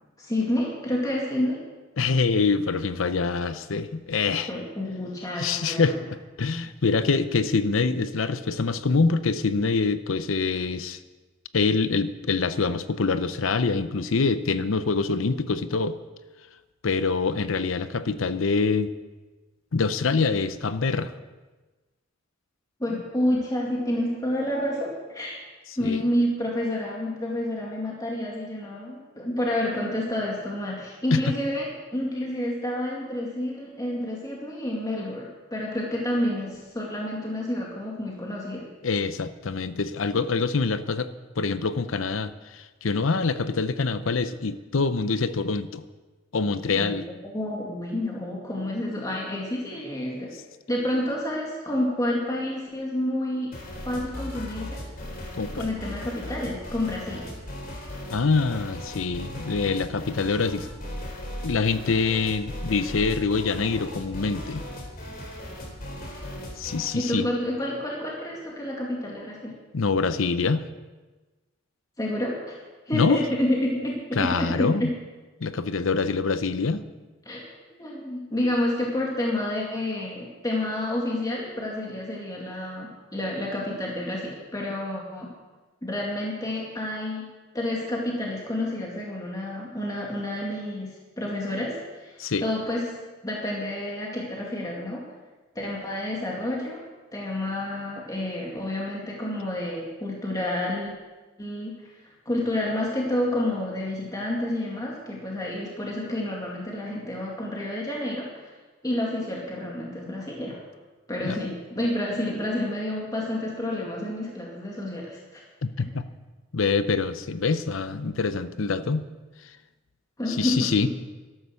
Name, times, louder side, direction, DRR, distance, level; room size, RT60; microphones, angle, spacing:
voice 1, 0.2-1.6 4.5-5.9 22.8-25.4 25.8-38.7 46.7-47.0 47.3-50.3 50.7-53.5 53.8-54.8 55.5-57.2 66.9-69.5 72.0-72.6 72.9-74.9 77.3-77.5 77.8-85.3 85.8-87.3 87.5-92.9 93.2-95.0 95.6-96.8 97.1-100.9 101.4-102.0 102.3-108.5 108.8-110.6 111.1-115.4 120.2-120.7, left 1 dB, 20° left, -3 dB, 2.2 m, -29 dB
voice 2, 2.0-4.5 5.4-6.0 6.4-11.0 11.5-16.0 16.8-18.9 19.7-21.1 25.8-26.0 31.1-31.3 38.8-41.1 41.4-45.8 46.3-47.1 55.4-55.7 58.1-60.7 61.4-64.6 66.6-67.3 69.7-70.6 72.9-73.2 74.2-74.9 75.4-76.8 92.2-92.5 111.2-111.4 115.6-116.1 116.5-119.1 120.3-120.9, left 4 dB, 85° left, 12 dB, 0.7 m, -25 dB
sound 1, 53.5-66.9, equal, 50° left, 3.3 m, -37 dB
12.5 x 12.5 x 6.4 m, 1.2 s
head